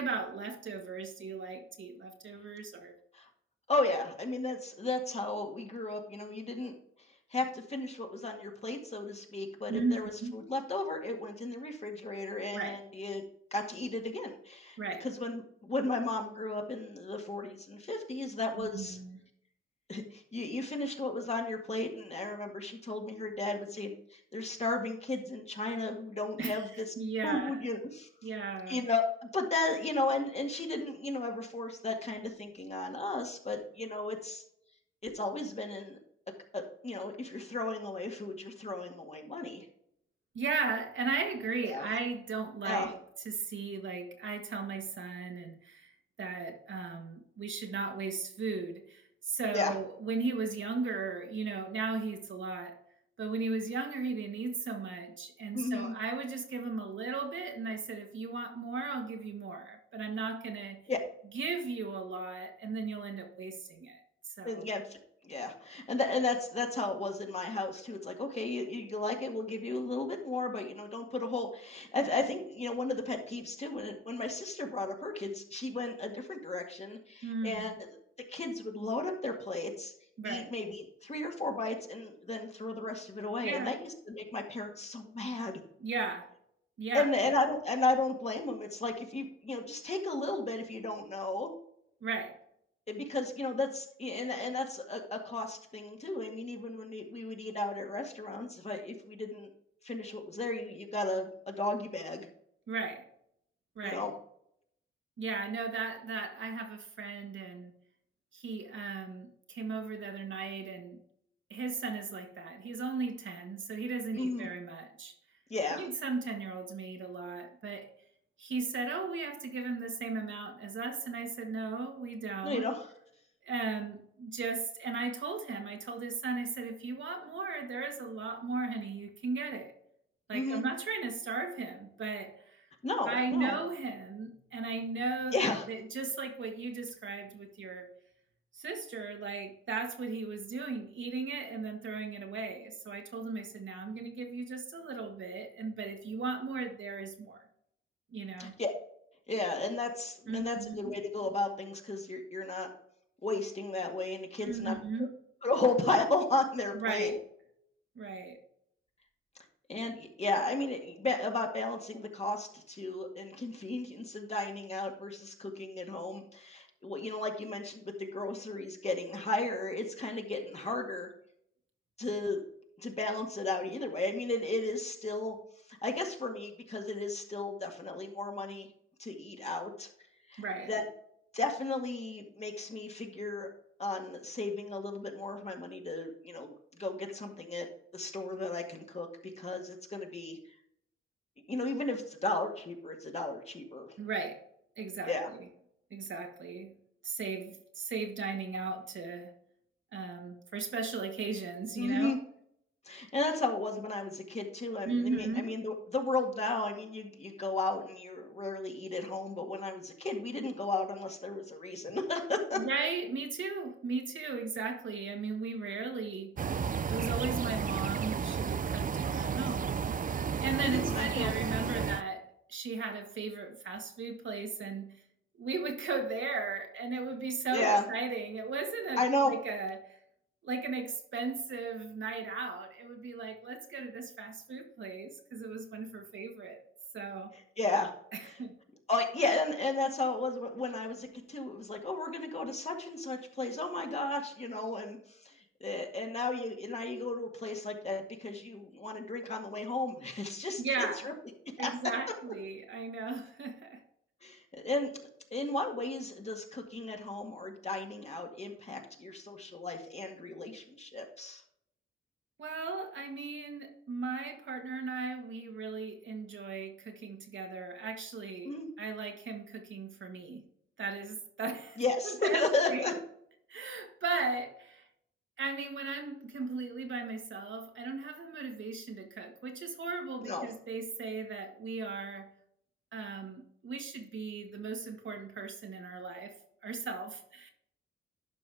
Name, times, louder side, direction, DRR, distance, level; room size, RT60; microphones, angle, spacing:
voice 1, 0.0-2.9 9.7-10.4 12.5-12.8 14.8-15.1 18.6-19.2 26.4-27.6 28.2-28.9 40.3-43.0 43.3-45.9 46.2-52.8 53.2-60.8 61.3-64.0 64.4-64.7 77.2-77.8 80.2-80.5 83.4-83.7 85.8-86.3 86.8-87.1 92.0-92.4 102.7-103.1 103.8-104.1 105.2-107.7 108.3-111.0 111.5-115.1 115.7-117.9 118.4-122.7 123.4-129.7 130.3-132.7 133.1-137.9 138.5-147.4 148.1-148.6 150.3-150.9 154.4-155.1 156.7-157.2 158.0-158.4 180.4-180.7 194.0-194.5 194.8-195.5 195.9-196.8 197.0-199.3 199.9-202.2 204.8-205.5 212.5-216.4 216.9-219.8 220.4-225.0 225.4-230.0 230.4-236.6 236.9-237.3 238.1-238.6 250.6-251.1 251.6-253.8 262.4-270.5 270.8-272.4 272.7-272.9 273.5-274.9 275.4-282.3 282.9-286.3 286.6-287.5, right 4 dB, 65° right, 3 dB, 1.8 m, -37 dB
voice 2, 3.7-6.7 7.3-13.2 13.5-19.0 19.9-26.9 27.2-28.1 28.7-34.4 35.0-36.0 36.5-39.7 41.7-41.9 42.6-42.9 49.5-49.7 55.5-55.9 60.9-61.0 64.4-65.0 65.2-77.8 78.3-79.9 80.2-85.6 86.9-91.5 92.9-99.5 99.8-102.3 103.8-104.1 114.1-114.5 115.5-115.9 122.4-122.9 130.3-130.6 132.8-133.6 135.3-135.7 148.4-148.7 149.3-152.7 153.2-155.1 155.4-157.1 159.7-171.1 172.0-172.4 172.8-175.4 175.7-178.7 179.0-179.9 180.3-180.8 181.3-183.5 183.8-186.5 186.8-187.7 187.9-189.1 189.4-190.4 191.5-193.9 195.1-195.3 201.8-202.2 202.9-212.6 220.6-221.3 227.5-227.8 229.0-229.3 237.3-237.9 238.2-238.4 238.9-245.0 245.2-251.1 251.6-251.7 254.2-261.4 268.4-268.7 271.8-272.9 280.2-280.5, left 2 dB, 30° left, 2 dB, 1.9 m, -34 dB
sound 1, 216.4-222.0, right 7 dB, 40° right, 0.5 m, -33 dB
11.5 x 5.1 x 3.5 m, 0.68 s
cardioid pair, 90°, 21 cm